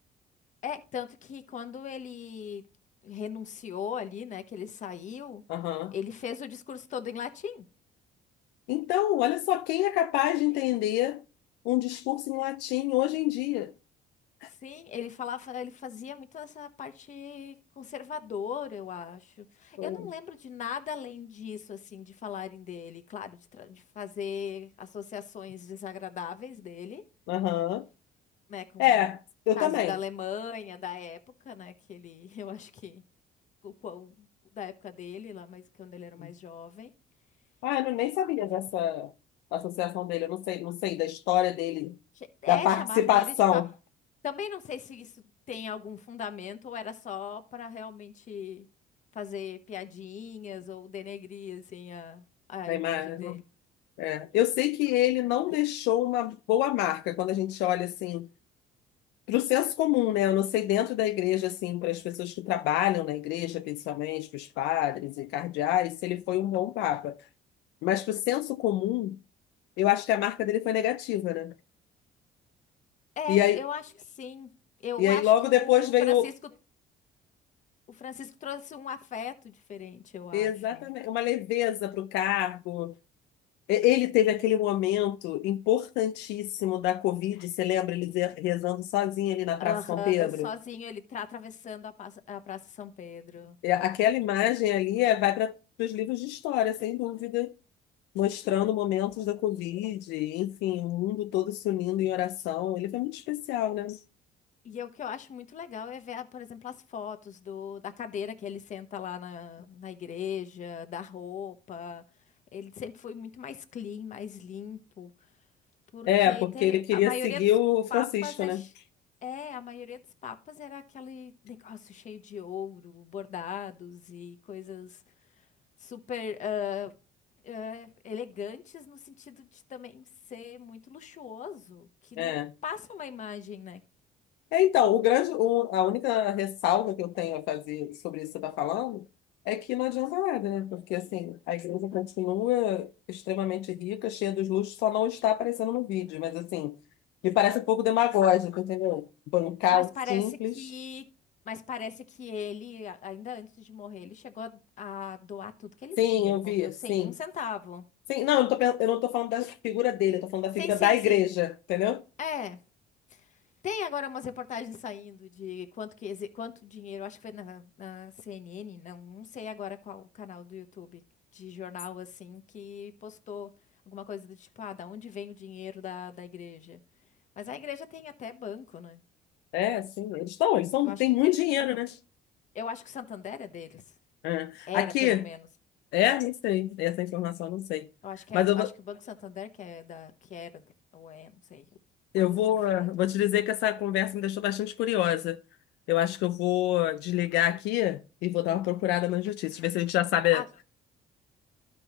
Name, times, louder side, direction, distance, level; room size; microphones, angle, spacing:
voice 1, 0.6-2.6 3.0-5.4 5.9-7.7 14.6-27.0 28.5-28.9 29.6-31.2 31.4-33.0 33.6-34.3 34.5-36.9 42.1-43.6 44.2-48.7 49.1-52.2 52.5-53.4 73.2-74.5 74.8-76.3 77.9-80.9 89.6-93.6 94.4-94.5 104.6-112.0 112.5-115.1 115.9-117.4 117.9-118.7 119.2-125.0 125.8-126.9 127.4-130.0 130.3-133.8 149.7-151.0 151.4-157.8 160.6-161.2 162.2-162.6 163.1-163.2 163.6-171.0 171.3-173.5 173.9-176.8 177.4-179.0 180.8-181.0 182.5-183.8 184.7-185.5 188.0-190.7 190.9-191.6 192.1-192.9 200.3-200.4, left 8 dB, 45° left, 0.9 m, -39 dB
voice 2, 5.5-5.9 8.7-11.2 11.7-13.7 14.4-14.5 19.8-20.1 27.3-27.9 28.8-29.2 29.5-29.9 36.2-36.3 37.6-39.1 39.5-42.0 42.5-43.7 52.7-53.4 54.0-58.3 59.3-67.2 67.8-69.2 69.8-71.5 73.3-73.6 75.0-76.3 80.3-82.9 83.7-90.5 93.6-95.5 95.8-97.5 98.2-104.0 116.1-118.6 132.2-132.5 134.5-139.0 139.5-146.7 147.2-149.1 149.3-150.5 156.0-157.1 158.1-162.0 179.5-182.0 184.2-185.2 185.9-187.9 188.3-188.7 192.1-195.4 195.9-200.4, left 14 dB, 85° left, 0.4 m, -27 dB
12.5 x 5.3 x 2.9 m
cardioid pair, 110°, 17 cm